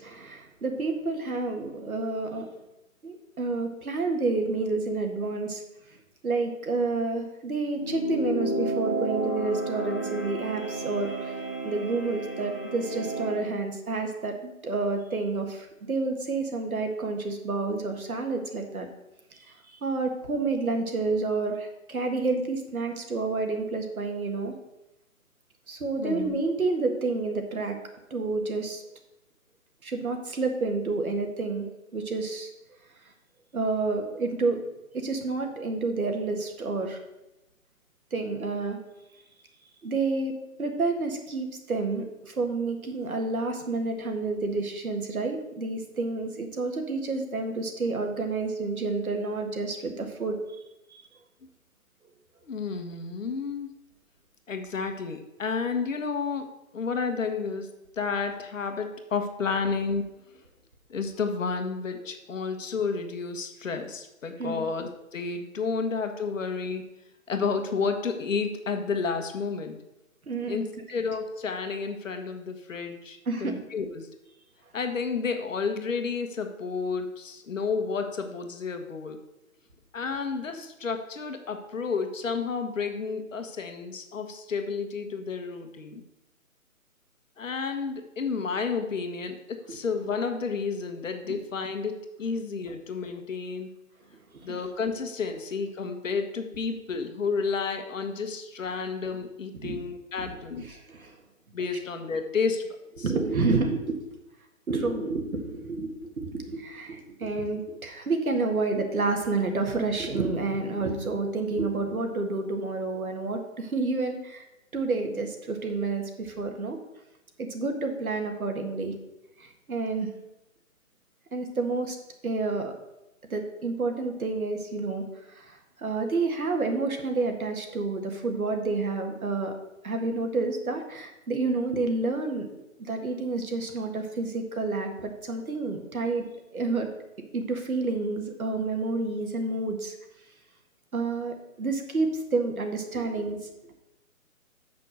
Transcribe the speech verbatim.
The people have uh, uh, planned their meals in advance. Like uh, they check the menus before going to the restaurants in the apps or the Googles that this restaurant has has that uh, thing of they will say some diet conscious bowls or salads like that or homemade lunches or carry healthy snacks to avoid impulse buying. You know, so they will Hmm. maintain the thing in the track to just should not slip into anything which is uh, into it is not into their list or thing. Uh, they preparedness keeps them from making a last minute unhealthy decisions, right? These things it also teaches them to stay organized in general, not just with the food. Hmm. Exactly. And you know, what I think is that habit of planning is the one which also reduce stress because they don't have to worry about what to eat at the last moment. Mm, Instead of correct. standing in front of the fridge confused, I think they already supports know what supports their goal. And this structured approach somehow bringing a sense of stability to their routine. And in my opinion, it's uh, one of the reasons that they find it easier to maintain the consistency compared to people who rely on just random eating patterns based on their taste buds. True. And we can avoid that last minute of rushing and also thinking about what to do tomorrow and what even today just fifteen minutes before. No, it's good to plan accordingly. And and it's the most uh, the important thing is, you know, uh, they have emotionally attached to the food what they have. Uh, have you noticed that they, you know, they learn that eating is just not a physical act but something tied uh, into feelings, uh, memories and moods. Uh, this keeps them understandings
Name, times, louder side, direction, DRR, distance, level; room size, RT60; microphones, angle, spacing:
voice 1, 0.0-2.5 3.0-5.6 6.2-18.9 19.3-24.5 25.7-27.8 28.1-28.8 29.8-32.5 33.5-34.6 34.9-37.0 38.1-38.8 39.8-40.3 40.6-50.4 50.9-51.0 64.4-64.7 70.3-70.6 73.3-73.6 94.3-94.6 99.6-99.8 100.2-100.3 100.9-101.2 103.0-104.2 104.7-114.5 114.7-116.8 117.4-118.9 119.4-120.1 121.3-122.0 122.2-122.7 123.3-129.5 129.8-136.3 136.5-136.9 137.3-140.0 140.9-143.5, right 3 dB, 85° right, 4 dB, 1.9 m, -29 dB
sound 1, 7.7-13.5, right 2 dB, 15° left, 0.5 m, -32 dB
voice 2, 26.0-26.4 52.4-53.7 54.5-56.5 56.7-57.7 58.0-60.0 60.9-66.8 67.3-69.8 70.5-74.1 74.7-79.2 79.9-86.0 87.4-93.7 94.4-100.8 101.5-102.7 103.0-103.1, left 5 dB, 65° left, 6 dB, 1.5 m, -31 dB
7.2 x 6.0 x 6.5 m, 0.94 s
hypercardioid pair, 155°, 42 cm